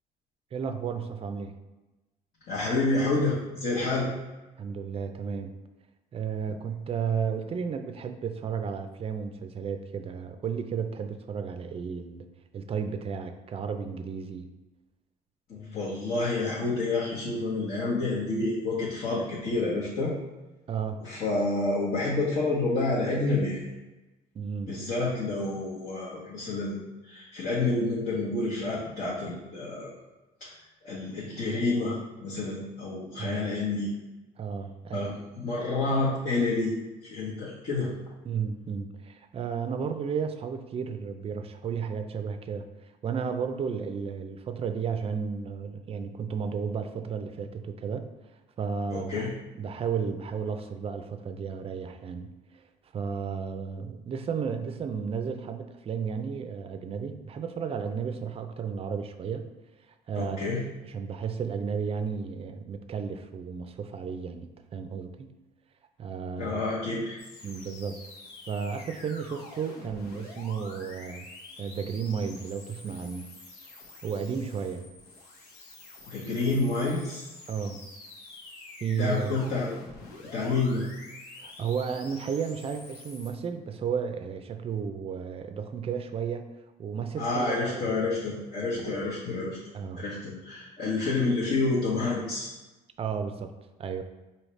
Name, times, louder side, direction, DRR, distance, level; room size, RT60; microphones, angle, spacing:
voice 1, 0.5-1.5 4.6-5.5 6.1-12.3 12.5-14.5 20.7-21.0 24.3-24.8 33.2-33.5 34.4-35.1 38.2-42.7 43.0-48.1 48.6-49.3 49.5-52.3 52.9-59.5 60.1-60.5 60.9-65.3 66.0-66.7 67.4-68.0 68.5-71.3 71.6-73.3 74.0-74.8 77.5-77.8 78.8-79.4 81.4-86.5 86.8-87.9 89.7-90.0 93.0-93.5 93.8-94.0, right 6 dB, 35° right, 7 dB, 0.4 m, -33 dB
voice 2, 2.5-4.1 15.5-20.1 21.0-23.6 24.6-29.9 30.4-30.5 30.8-33.9 34.9-36.7 37.0-37.9 48.9-49.3 60.1-60.6 66.4-67.2 76.1-77.3 78.9-79.7 80.3-80.8 87.2-89.6 90.0-92.5, left 3 dB, 55° left, -7 dB, 1.0 m, -29 dB
sound 1, 67.2-83.3, left 3 dB, 85° left, 1.1 m, -47 dB
4.8 x 2.8 x 3.2 m, 1.1 s
cardioid pair, 110°, 17 cm